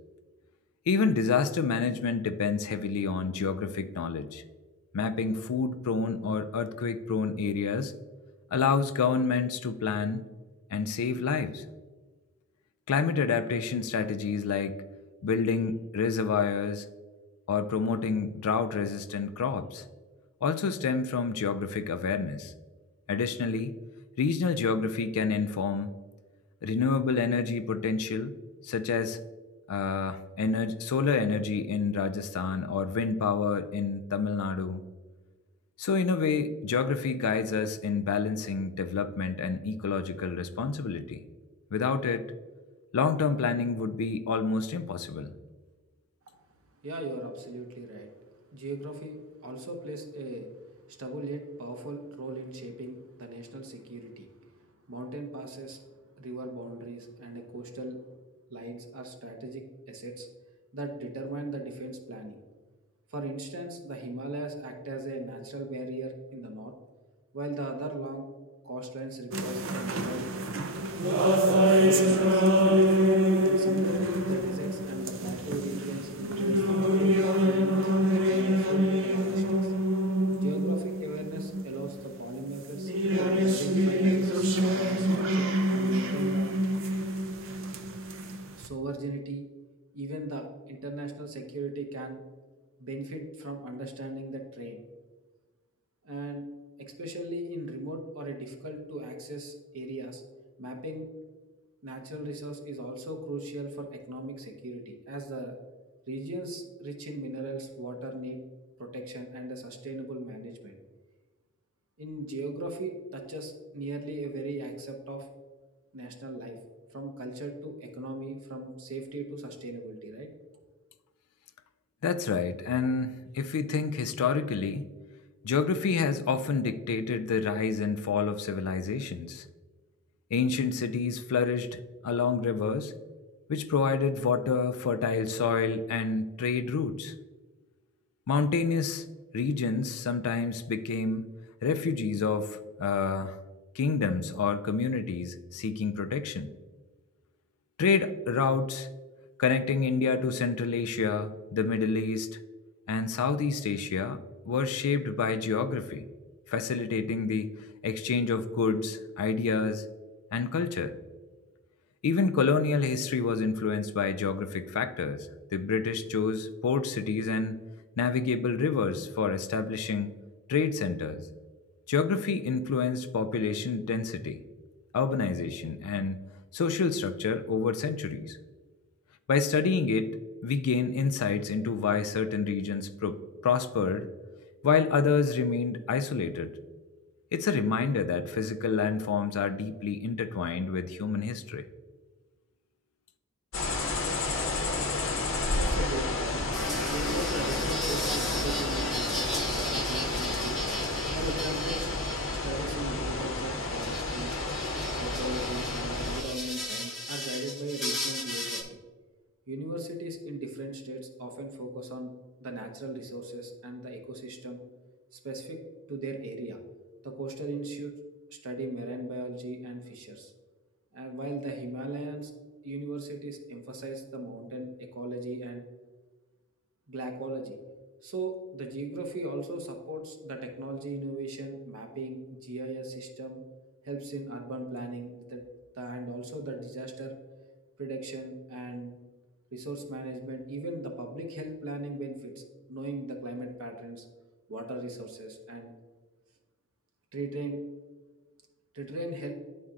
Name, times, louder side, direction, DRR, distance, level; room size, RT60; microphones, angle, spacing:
voice 1, 0.9-4.4 4.9-7.9 8.5-10.2 10.7-11.6 12.9-14.8 15.2-16.9 17.5-19.8 20.4-22.5 23.1-23.7 24.2-25.9 26.6-28.4 28.6-29.2 29.7-34.8 35.8-41.2 41.7-42.2 42.9-45.3 122.0-124.9 125.4-129.4 130.3-132.9 133.5-137.1 138.3-139.0 139.3-141.3 141.6-143.4 143.8-146.5 147.8-148.9 149.4-152.3 152.9-156.1 156.5-157.5 157.8-159.8 160.3-160.9 162.0-165.3 165.5-167.6 168.0-170.2 170.5-171.3 171.9-174.4 174.9-176.2 176.5-178.4 179.3-180.1 180.4-183.2 183.4-184.1 184.6-186.5 187.3-191.6, left 5 dB, 90° left, 11 dB, 0.4 m, -28 dB
voice 2, 46.8-48.1 48.5-50.5 51.0-54.3 54.9-55.8 56.2-58.0 58.5-60.3 60.7-62.4 63.1-66.7 67.3-68.2 68.6-70.3 71.8-72.5 73.4-77.9 78.3-79.7 80.4-86.5 88.6-89.5 89.9-92.2 92.8-94.8 96.0-96.5 96.8-100.2 100.6-101.0 101.8-105.5 106.1-108.4 108.8-110.8 112.0-115.3 115.9-116.6 116.9-120.3 195.5-196.5 196.8-201.9 202.3-204.4 205.0-208.8 209.5-212.1 212.4-214.6 215.2-215.6 215.9-216.6 217.0-217.9 218.3-220.3 220.9-222.3 222.6-225.6 226.9-227.6 228.0-233.4 233.8-235.4 235.7-237.2 237.8-239.0 239.5-242.4 242.7-244.1 244.5-245.7 247.1-247.6 248.7-249.3, right 2 dB, 75° right, 4 dB, 0.9 m, -38 dB
sound 1, 69.3-82.0 82.5-88.7, equal, 60° right, 0.5 m, -26 dB
sound 2, 193.5-206.2, left 2 dB, 60° left, 0.8 m, -31 dB
sound 3, 196.5-202.6 203.6-208.6, equal, ahead, 0.7 m, -35 dB
11.0 x 4.2 x 2.4 m, 1.3 s
head